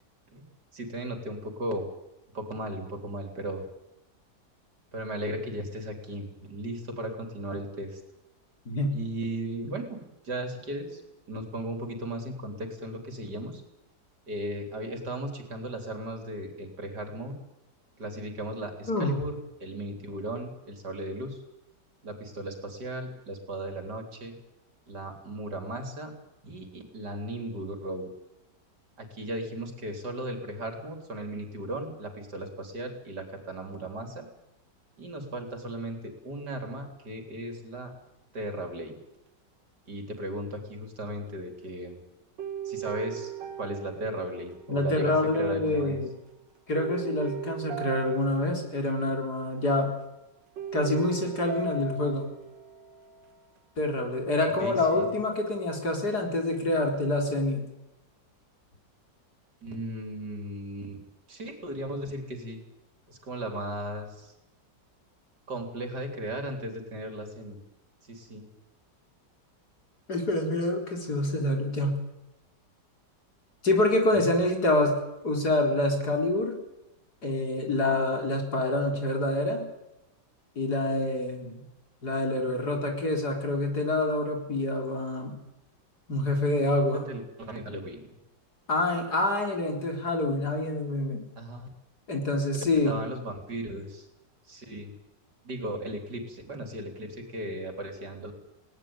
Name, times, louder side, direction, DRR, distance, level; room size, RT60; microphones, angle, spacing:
voice 1, 0.7-1.9 2.3-3.6 4.9-8.0 8.9-11.0 11.3-13.6 14.3-17.4 18.0-21.4 22.0-24.4 24.9-26.1 26.4-28.1 29.0-34.3 35.0-37.9 38.3-38.9 39.9-42.0 42.6-46.0 54.6-55.1 59.6-61.0 61.3-62.6 63.1-64.3 65.5-67.6 68.1-68.5 87.1-88.1 91.4-91.7 92.8-94.1 94.5-94.9 95.4-98.3, right 1 dB, 65° right, 5 dB, 4.2 m, -36 dB
voice 2, 8.7-9.0 9.6-9.8 18.9-19.2 44.7-46.1 46.7-49.9 50.7-52.3 53.8-57.7 70.1-72.0 73.6-75.0 75.2-76.6 77.2-79.7 80.6-81.6 82.0-85.4 86.1-87.1 88.7-91.3 92.1-93.0, left 2 dB, 60° left, 3 dB, 4.6 m, -27 dB
sound 1, 41.3-42.0 42.4-45.1 46.7-49.3 49.6-50.0 50.6-53.3 54.3-55.8, right 6 dB, 80° right, 2.2 m, -38 dB
20.0 x 18.5 x 8.9 m, 0.92 s
omnidirectional pair, 1.9 m